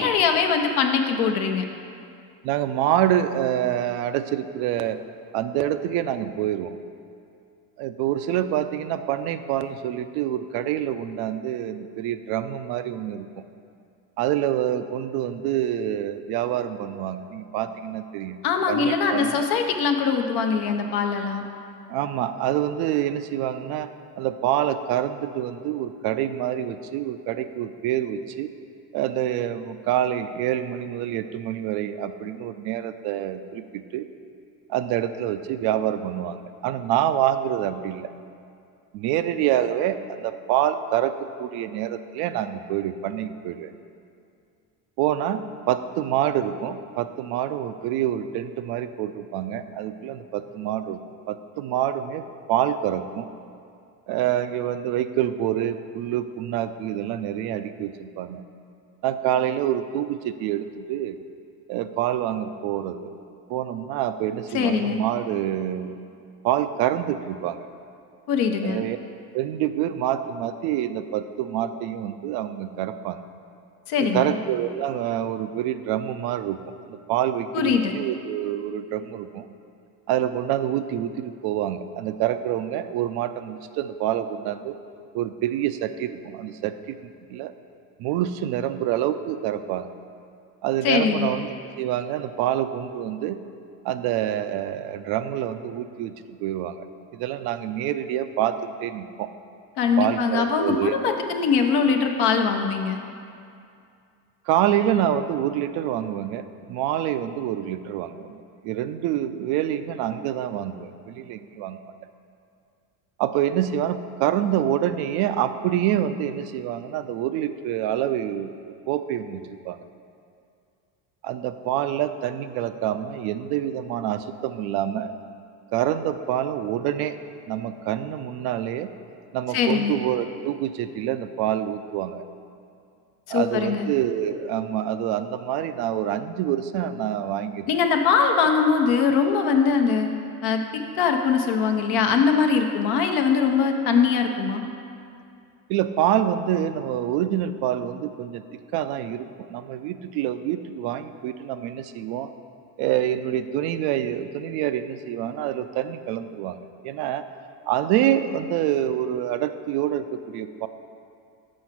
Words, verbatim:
நேரடியாவே வந்து பண்ணைக்கு போடுறீங்க. நாங்க மாடு அ அடைச்சிருக்கிற அந்த இடத்துக்கே நாங்க போயிருவோம். இப்ப ஒரு சிலர் பார்த்தீங்கன்னா, பண்ணை பால்ன்னு சொல்லிட்டு ஒரு கடையில கொண்டாந்து பெரிய ட்ரம் மாரி ஒண்ணு இருக்கும். அதுல வ கொண்டு வந்து வியாபாரம் பண்ணுவாங்க. நீங்க பார்த்தீங்கன்னா தெரியும். ஆமாங்க. பண்ணை இல்லன்னா அந்த பால். சொசைட்டிக்குலாம் கூட ஊத்துவாங்க இல்லையா? அந்த பாலெல்லாம். ஆமா. அது வந்து என்ன செய்வாங்கன்னா, அந்த பால கறந்துட்டு வந்து ஒரு கடை மாரி வச்சு, ஒரு கடைக்கு ஒரு பேர் வச்சு, அந்த காலை ஏழு மணி முதல் எட்டு மணி வரை அப்படின்னு ஒரு நேரத்த குறிப்பிட்டு, அந்த இடத்துல வச்சு வியாபாரம் பண்ணுவாங்க. ஆனா நான் வாங்குறது அப்படி இல்ல. நேரடியாகவே அந்த பால் கறக்கக்கூடிய நேரத்திலே நாங்க போயிடுவோம். பண்ணைக்கு போயிடுவேன். போனா பத்து மாடு இருக்கும். பத்து மாடும் ஒரு பெரிய ஒரு டென்ட் மாரி போட்டிருப்பாங்க. அதுக்குள்ள அந்த பத்து மாடு இருக்கும். பத்து மாடுமே பால் கறக்கும். அ இங்க வந்து வைக்கோல் போரு, புல்லு, புண்ணாக்கு இதெல்லாம் நெறைய அடுக்கி வச்சிருப்பாங்க. நான் காலையில ஒரு தூக்கு சட்டிய எடுத்துட்டு அ பால் வாங்க போறது. போனோம்னா, அப்ப என்ன செய்வாங்கன்னா, சரிங்க. மாடு பால் கறந்துட்டு இருப்பாங்க. புரியுதுங்க. அ ரெண்டு பேர் மாத்தி மாத்தி இந்த பத்து மாட்டையும் வந்து அவங்க கறப்பாங்க. இந்த சரிங்க. கறக்கிறதெல்லாம் அ ஒரு பெரிய ட்ரம்மு மாரி இருக்கும். அந்த பால் புரியுது. வைக்கிறதுக்குன்னே ஒரு ஒரு ட்ரம் இருக்கும். அதில கொண்டாந்து ஊத்தி ஊத்திட்டு போவாங்க. அந்த கறக்கிறவங்க ஒரு மாட்ட முடிச்சுட்டு அந்த பால கொண்டாந்து ஒரு பெரிய சட்டி இருக்கும். அந்த சட்டில முழுசு நிரம்புற அளவுக்கு கறப்பாங்க. அது நிரம்புன சரிங்க. உடனே என்ன செய்வாங்க, அந்த பால கொண்டு வந்து அந்த ட்ரம்ல வந்து ஊத்தி வச்சுட்டு போயிருவாங்க. இதெல்லாம் நாங்க நேரடியா பார்த்துக்கிட்டே நிப்போம். பால் கண்டிப்பாங்க. அப்ப உங்க கறக்கிறது. குடும்பத்துக்கு நீங்க எவ்வளோ லிட்டர் பால் வாங்குவீங்க? காலையில நான் வந்து ஒரு லிட்டர் வாங்குவேங்க. மாலை வந்து ஒரு லிட்டர் வாங்குவேன். ரெண்டு வேளையுமே நான் அங்க தான் வாங்குவேன். வெளியில எங்கேயும் வாங்க மாட்டேன். அப்ப என்ன செய்வாங்க, கறந்த உடனேயே அப்படியே வந்து என்ன செய்வாங்கன்னா, அந்த ஒரு லிட்டர் அளவு கோப்பை ஒண்ணு வச்சிருப்பாங்க. அந்த பால்ல தண்ணி கலக்காம, எந்த விதமான அசுத்தம் இல்லாம, கறந்த பால உடனே நம்ம கண்ணு முன்னாலயே நம்ம கொண்டு சரிங்க. போற தூக்குச்சட்டியில அந்த பால் ஊத்துவாங்க. அது சூப்பருங்க. வந்து ஆமா. அது அந்த மாரி நான் ஒரு அஞ்சு வருஷம் நான் நீங்க வாங்கியிருக்கேன். அந்த பால் வாங்கும்போது ரொம்ப வந்து அந்த அ திக்கா இருக்கும்னு சொல்லுவாங்க இல்லையா? அந்த மாரி இருக்குமா? இல்ல வந்து ரொம்ப தண்ணியா இருக்குமா? இல்ல பால் வந்து நம்ம ஒரிஜினல் பால் வந்து கொஞ்சம் திக்கா தான் இருக்கும். நம்ம வீட்டுக்குள்ள வீட்டுக்கு வாங்கி போயிட்டு நம்ம என்ன செய்வோம், அ என்னுடைய துணைவியார் துணைவியார் என்ன செய்வாங்கன்னா, அதில தண்ணி கலந்துருவாங்க. ஏன்னா, அதே வந்து ஒரு அடர்த்தியோட இருக்கக்கூடிய பால்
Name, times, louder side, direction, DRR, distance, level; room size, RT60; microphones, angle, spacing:
voice 1, 0.0-1.7 18.4-21.4 64.5-65.0 68.3-68.8 73.9-74.4 77.5-78.0 90.8-91.3 99.8-103.0 129.5-130.0 133.3-133.9 137.7-140.1 140.4-144.6, left 6 dB, 65° left, 4 dB, 0.8 m, -22 dB
voice 2, 2.4-5.0 5.3-6.8 7.8-13.4 14.2-18.4 18.7-19.5 21.9-23.9 24.2-28.5 28.9-34.1 34.7-36.4 36.6-38.1 38.9-43.7 45.0-51.0 51.3-52.2 52.5-53.3 54.1-58.4 59.0-61.2 61.7-63.1 63.5-66.0 66.4-67.6 68.6-69.0 69.3-73.2 74.0-79.5 80.1-84.8 85.1-87.5 88.0-89.9 90.6-93.4 93.8-96.9 97.1-99.3 100.0-101.0 104.5-111.8 113.2-119.8 121.2-125.1 125.7-127.2 127.5-128.9 129.3-132.2 133.3-137.7 145.7-148.4 148.7-152.3 152.8-156.6 156.8-157.3 157.7-160.7, right 11 dB, 65° right, 11 dB, 0.5 m, -26 dB
6.3 x 4.7 x 6.0 m, 2.4 s
supercardioid pair, 105°, 42 cm